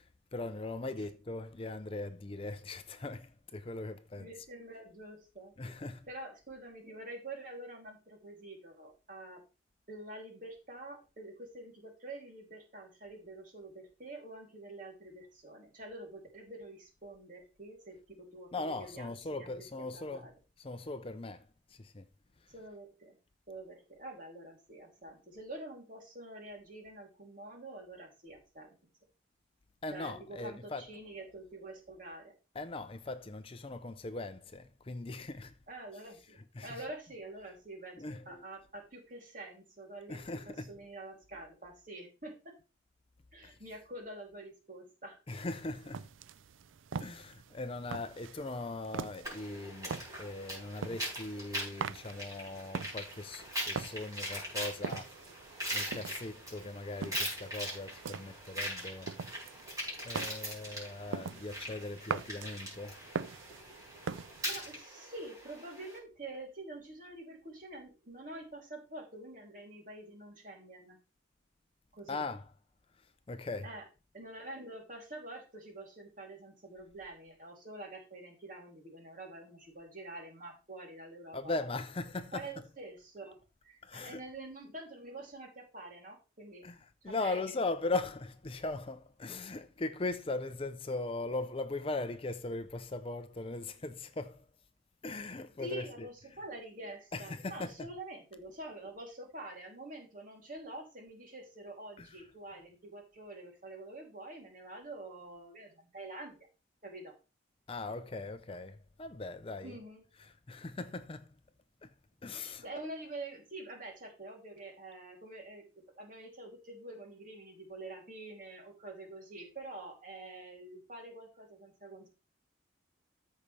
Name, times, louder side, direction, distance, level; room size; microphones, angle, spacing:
voice 1, 0.0-4.3 5.6-6.1 18.5-20.3 20.6-22.1 29.8-30.8 32.6-35.5 36.5-36.8 38.0-38.4 40.1-40.7 43.4-43.5 45.3-46.1 47.0-55.2 55.7-59.1 60.0-63.0 72.1-72.4 73.3-73.7 81.3-82.5 83.8-84.2 86.6-86.8 87.0-94.5 95.0-96.1 97.1-97.7 102.0-102.2 107.7-109.8 110.2-111.3 111.8-111.9 112.2-112.6, left 2 dB, 30° left, 0.5 m, -39 dB
voice 2, 4.2-5.5 6.1-9.4 9.9-19.7 19.9-20.3 22.5-23.2 23.5-28.7 29.9-32.3 35.7-38.0 38.2-42.5 43.3-45.2 64.4-71.0 71.9-72.2 73.6-73.8 74.1-81.6 82.3-86.6 87.0-87.5 95.6-106.4 106.8-107.1 109.6-110.0 112.4-122.1, right 2 dB, 45° right, 2.9 m, -47 dB
sound 1, 45.3-64.8, right 5 dB, 85° right, 0.4 m, -44 dB
sound 2, 49.2-66.0, equal, 20° right, 4.5 m, -41 dB
14.0 x 5.5 x 3.3 m
head